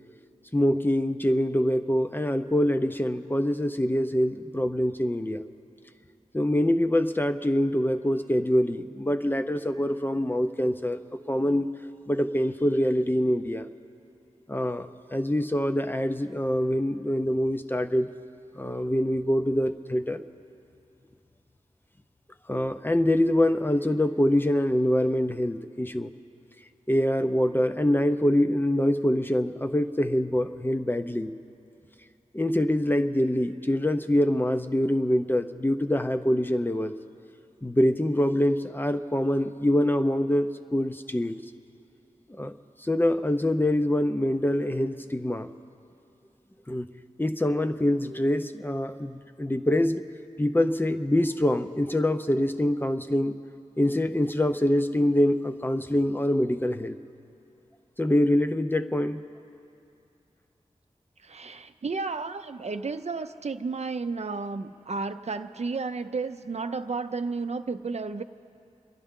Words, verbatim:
Smoking, chewing tobacco, and alcohol addiction causes a serious health problems in India. So many people start chewing tobaccos casually, but later suffer from mouth cancer, a common but a painful reality in India. Uh, as we saw the ads uh, when when the movie started, uh, when we go to the theater, uh, and there is one also the pollution and environment health issue. Air, water, and night pollu- noise pollution affects the health, bo- health badly. In cities like Delhi, children wear masks during winters due to the high pollution levels. Breathing problems are common even among the school students. Uh, so the, also there is one mental health stigma. Mm. If someone feels stressed, uh, depressed, people say be strong instead of suggesting counseling, instead, instead of suggesting them a counseling or medical help. So do you relate with that point? Yeah, it is a stigma in um, our country, and it is not about then, you know, people always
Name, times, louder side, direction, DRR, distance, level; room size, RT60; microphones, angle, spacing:
voice 1, 0.5-5.4 6.3-11.7 12.1-13.7 14.5-18.1 18.6-20.2 22.5-26.1 26.9-31.3 32.3-37.0 37.6-41.4 42.4-45.5 46.7-46.9 47.2-50.0 50.4-53.4 53.8-57.0 58.0-59.2, left 1 dB, 15° left, 8 dB, 0.5 m, -25 dB
voice 2, 61.2-68.2, right 4 dB, 55° right, 9 dB, 0.5 m, -32 dB
29.5 x 11.0 x 3.7 m, 2.7 s
wide cardioid pair, 65°, 13 cm